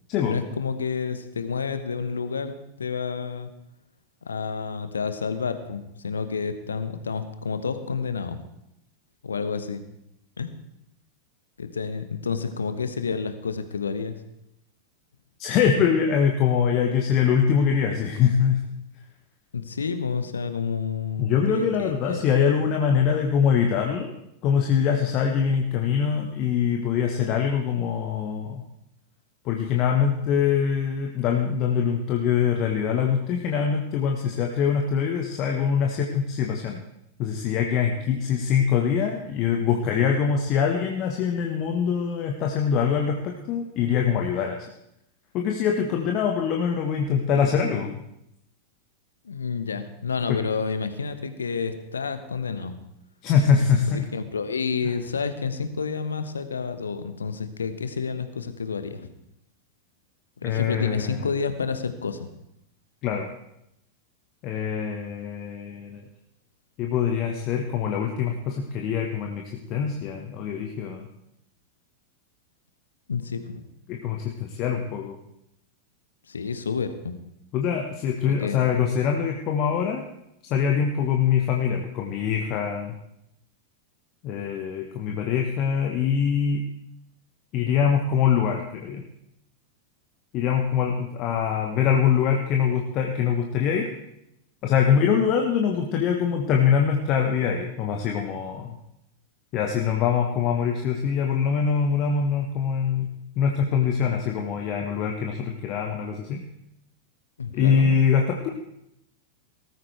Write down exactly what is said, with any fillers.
Sí, No es po. como que si te mueves de un lugar te va a, te va a salvar, po, sino que estamos, estamos como todos condenados o algo así. ¿Cachai? Entonces, como qué serían las cosas que tú harías? Sí, pero, eh, como ya que sería lo último que haría, sí. Sí, pues, o sea, como Yo creo que que, la verdad, que- si hay alguna manera de cómo evitarlo, como si ya se sabe que viene el camino y podía hacer algo como... Porque generalmente, dan- dándole un toque de realidad a la cuestión, generalmente cuando si se va a crear un asteroide se sabe con una cierta anticipación. Entonces, si ya quedan qui- si- cinco días, yo buscaría como si alguien así en el mundo está haciendo algo al respecto, iría como a ayudar así. Porque si ya estoy condenado, por lo menos no voy a intentar hacer algo. Mm, ya, no, no, Pero- pero imagínate que estás condenado, por ejemplo, y sabes que en cinco días más se acaba todo, entonces, ¿qué, qué serían las cosas que tú harías? Por ejemplo, tienes cinco Eh, días para hacer cosas. claro. Eh, ¿Qué podrían ser como las últimas cosas que haría como en mi existencia? O que dije, Sí, po. es como existencial un poco. Sí, súper, po. Puta, si estuviera, o Porque, sea, considerando que es como ahora, pasaría tiempo con mi familia, pues con mi hija, eh, con mi pareja y iríamos como a un lugar, creo yo. Iríamos como a, a ver algún lugar que nos gusta, que nos gustaría ir. O sea, como ir a un lugar donde nos gustaría como terminar nuestra vida ahí, como así como ya, si nos vamos como a morir sí o sí, ya por lo menos murámonos como en nuestras condiciones, así como ya en un lugar que nosotros queramos, una cosa así. claro, Y gastar plata.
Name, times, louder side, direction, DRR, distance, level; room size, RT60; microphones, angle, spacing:
voice 1, 0.2-3.5 4.2-8.4 9.2-9.8 10.4-10.5 11.6-14.2 19.5-22.2 49.2-52.8 53.9-59.1 60.4-62.4 73.1-73.6 76.3-77.2 78.2-78.6 85.1-85.2 107.4-107.9, left 5 dB, 70° left, 10 dB, 1.2 m, -30 dB
voice 2, 15.4-18.6 21.2-24.1 24.4-28.6 29.4-36.8 37.2-44.6 45.3-48.0 50.3-50.4 53.2-54.0 60.4-61.3 63.0-63.3 64.4-66.0 66.8-71.1 73.9-75.1 77.5-80.1 80.4-83.0 84.2-86.6 87.5-89.0 90.3-93.9 94.6-98.8 99.5-106.4 107.5-108.5, left 7 dB, 40° left, 2 dB, 1.3 m, -23 dB
18.0 x 14.0 x 3.4 m, 0.82 s
figure-of-eight pair, 90°, 0 cm